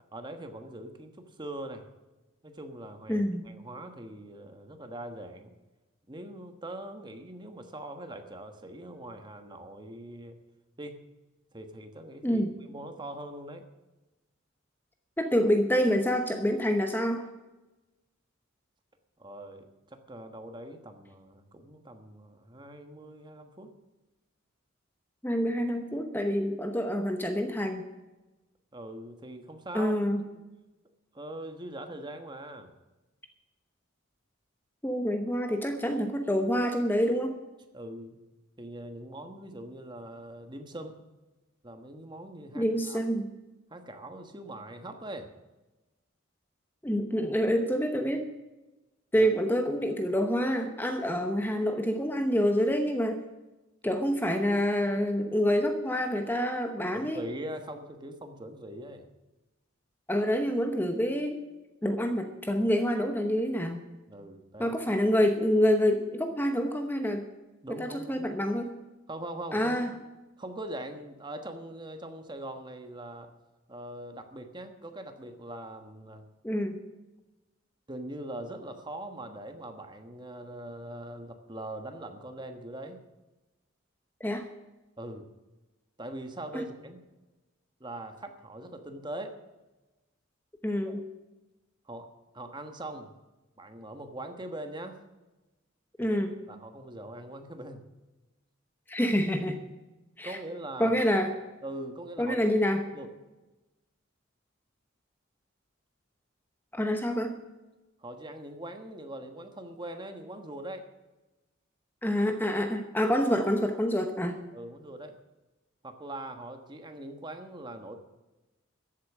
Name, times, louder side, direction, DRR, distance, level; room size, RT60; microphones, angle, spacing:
voice 1, 0.1-1.9 2.4-5.5 6.1-10.4 10.8-11.0 11.5-13.7 19.2-23.7 28.7-30.1 30.3-30.4 31.1-32.7 37.7-38.2 38.6-41.0 41.6-43.2 43.7-45.3 49.1-49.3 57.0-59.1 64.1-64.8 67.6-68.3 69.1-69.8 70.4-73.3 73.7-76.3 77.9-83.0 85.0-85.3 86.0-87.0 87.8-89.3 90.9-91.0 91.8-92.1 92.3-93.1 93.6-95.0 96.0-96.1 96.5-97.8 100.2-100.9 101.6-102.4 102.9-103.1 108.0-110.9 114.5-115.2 115.8-118.0, right 1 dB, 20° right, 6 dB, 1.3 m, -42 dB
voice 2, 3.1-3.4 12.2-12.5 15.2-17.2 25.2-27.9 29.7-30.2 34.8-37.4 42.5-43.3 46.8-48.3 49.1-53.2 53.8-57.2 60.1-61.4 61.8-63.8 64.6-67.3 67.7-68.8 69.5-69.9 76.4-76.8 84.2-84.5 86.5-86.7 90.6-91.0 96.0-96.4 98.9-99.6 100.2-100.4 100.8-101.3 102.2-102.9 106.7-107.4 112.0-114.4, equal, 10° left, 6 dB, 0.9 m, -27 dB
14.0 x 8.4 x 7.2 m, 1.1 s
head